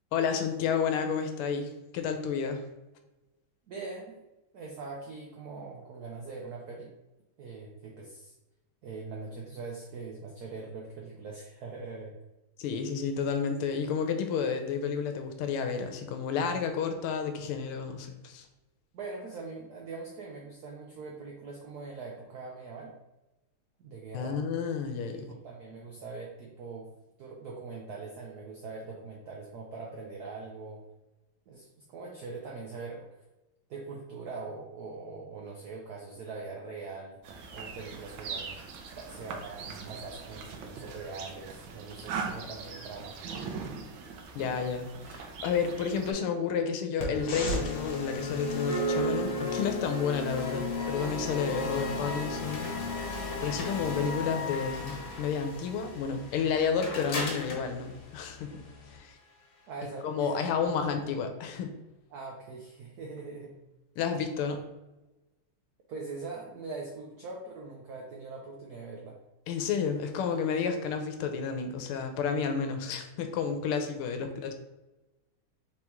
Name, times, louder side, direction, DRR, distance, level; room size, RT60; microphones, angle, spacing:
voice 1, 0.1-2.6 12.6-18.5 24.1-25.3 44.3-58.6 58.9-59.2 60.0-61.7 64.0-64.6 69.5-74.5, left 6 dB, 85° left, 6 dB, 1.5 m, -31 dB
voice 2, 3.7-4.1 4.5-6.9 7.4-8.3 8.8-12.2 18.9-23.0 23.8-24.4 25.1-26.9 27.2-30.8 31.5-33.1 33.7-37.2 37.5-38.6 39.0-43.2 59.7-60.9 62.1-63.6 65.9-69.2 74.2-74.4, right 4 dB, 90° right, -1 dB, 0.8 m, -42 dB
sound 1, 37.2-46.1, right 5 dB, 70° right, 1.2 m, -41 dB
sound 2, 47.0-59.0, left 1 dB, 60° left, 1.5 m, -34 dB
4.2 x 3.0 x 3.4 m, 1.0 s
omnidirectional pair, 2.4 m